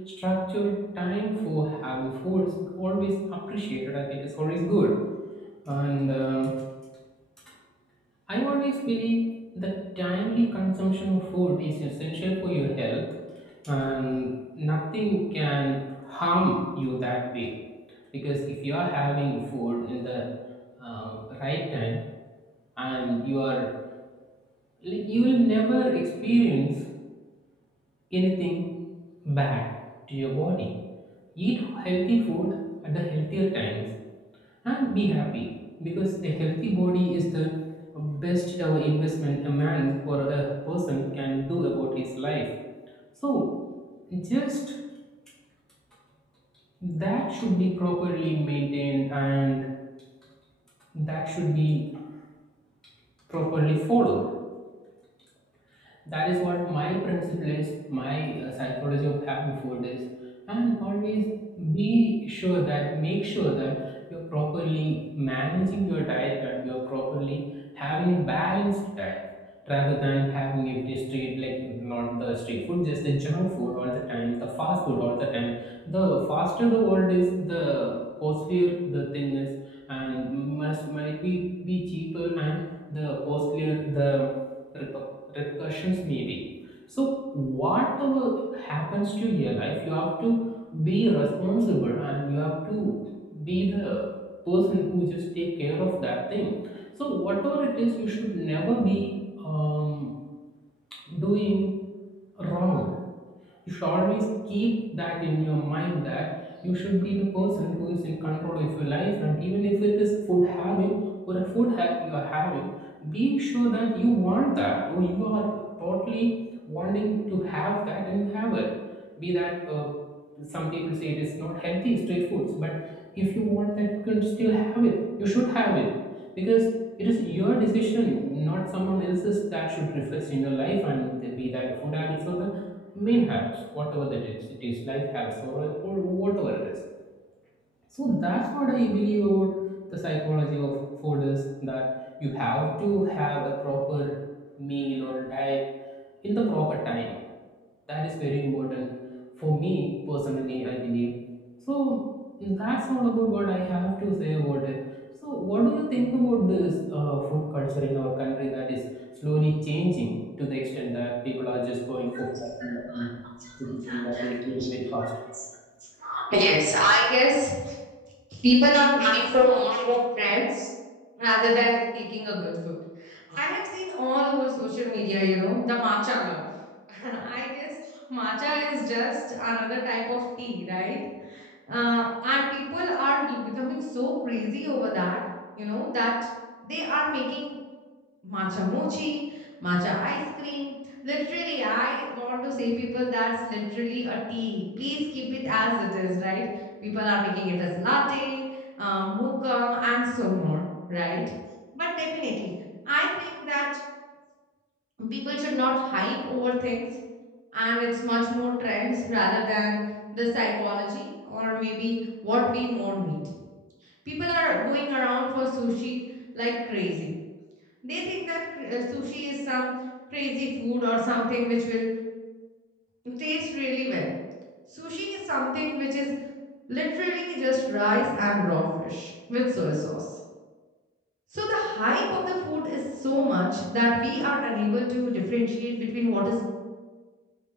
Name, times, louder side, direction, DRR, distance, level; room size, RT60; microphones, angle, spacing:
voice 1, 0.2-4.9 5.7-6.5 8.3-9.2 9.5-13.0 13.6-17.5 18.2-20.2 20.8-22.0 22.8-23.7 24.8-26.8 28.1-28.7 29.2-29.7 30.1-30.7 31.4-32.6 32.8-33.8 34.6-35.5 35.8-37.5 37.9-42.5 43.2-43.5 44.1-44.7 46.8-49.7 50.9-52.0 53.3-54.3 55.8-60.0 60.5-61.2 61.6-67.4 67.7-69.2 69.7-79.5 79.9-82.6 82.9-84.3 84.7-85.0 85.3-86.4 86.9-90.4 90.7-92.9 93.3-94.1 94.5-99.1 99.4-100.1 101.1-101.7 102.4-102.9 103.7-106.3 106.6-112.7 113.0-116.3 116.7-118.7 119.2-119.9 120.4-122.9 123.2-125.9 126.4-126.7 127.0-132.6 132.9-134.3 134.6-136.7 138.0-139.5 139.9-141.9 142.2-144.2 144.6-145.6 146.2-147.1 147.9-148.9 149.4-151.1 151.7-152.0 152.4-154.8 155.2-158.8 159.2-163.1 163.6-165.1, right 1 dB, 5° left, -7 dB, 0.7 m, -26 dB
voice 2, 162.6-163.1 163.4-163.6 163.9-164.3 166.0-167.8 168.3-170.7 171.2-176.5 176.9-177.7 178.1-181.0 181.3-185.2 185.6-186.3 186.6-187.6 188.2-190.7 191.0-196.4 196.8-198.4 198.8-201.2 201.7-202.5 202.9-203.7 205.0-206.9 207.5-209.8 210.1-212.0 212.2-213.2 214.1-216.0 216.3-217.2 217.8-219.7 220.1-221.9 223.0-224.1 224.7-226.1 226.7-230.0 231.3-236.4, equal, 40° right, -3 dB, 0.9 m, -26 dB
3.4 x 3.3 x 3.3 m, 1.3 s
head